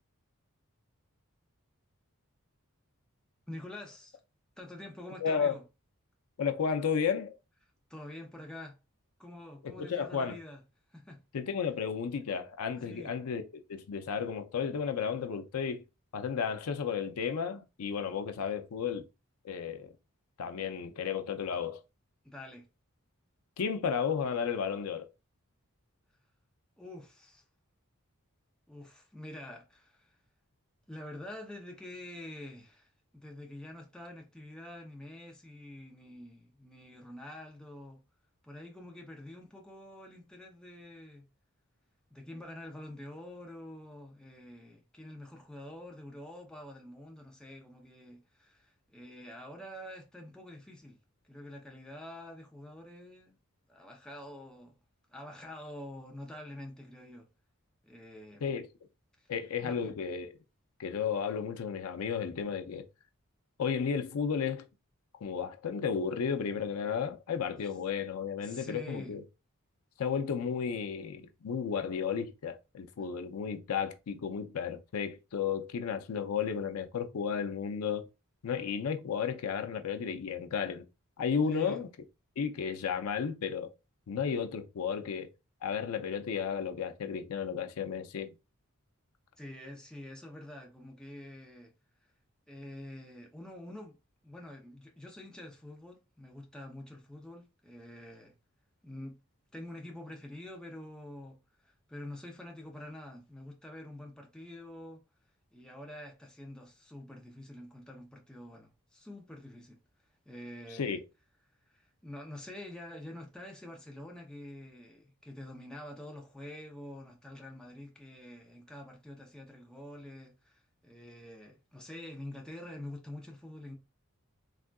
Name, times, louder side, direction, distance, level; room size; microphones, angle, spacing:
voice 1, 3.5-4.2 4.6-5.6 7.9-8.8 9.2-10.6 10.9-11.2 12.8-13.2 22.2-22.7 26.8-27.4 28.7-30.2 30.9-38.0 38.4-41.2 42.1-51.0 51.2-53.4 53.7-54.8 55.1-57.3 57.8-58.5 59.2-59.3 59.6-59.9 68.4-69.2 81.5-81.8 89.4-91.7 92.5-94.0 94.2-98.4 98.8-99.2 99.5-105.0 105.5-109.8 110.3-111.0 111.7-123.8, left 1 dB, 5° left, 0.5 m, -47 dB
voice 2, 5.2-5.6 6.4-7.4 9.6-10.4 11.3-15.8 16.1-19.1 19.4-19.9 20.4-21.8 23.6-25.1 58.4-58.7 59.3-60.3 60.8-62.9 63.6-64.7 65.2-69.2 70.0-78.1 78.4-80.8 81.2-81.9 82.4-83.7 84.1-85.3 85.6-88.3 110.7-111.0, left 6 dB, 90° left, 0.5 m, -33 dB
3.5 x 2.4 x 2.2 m
head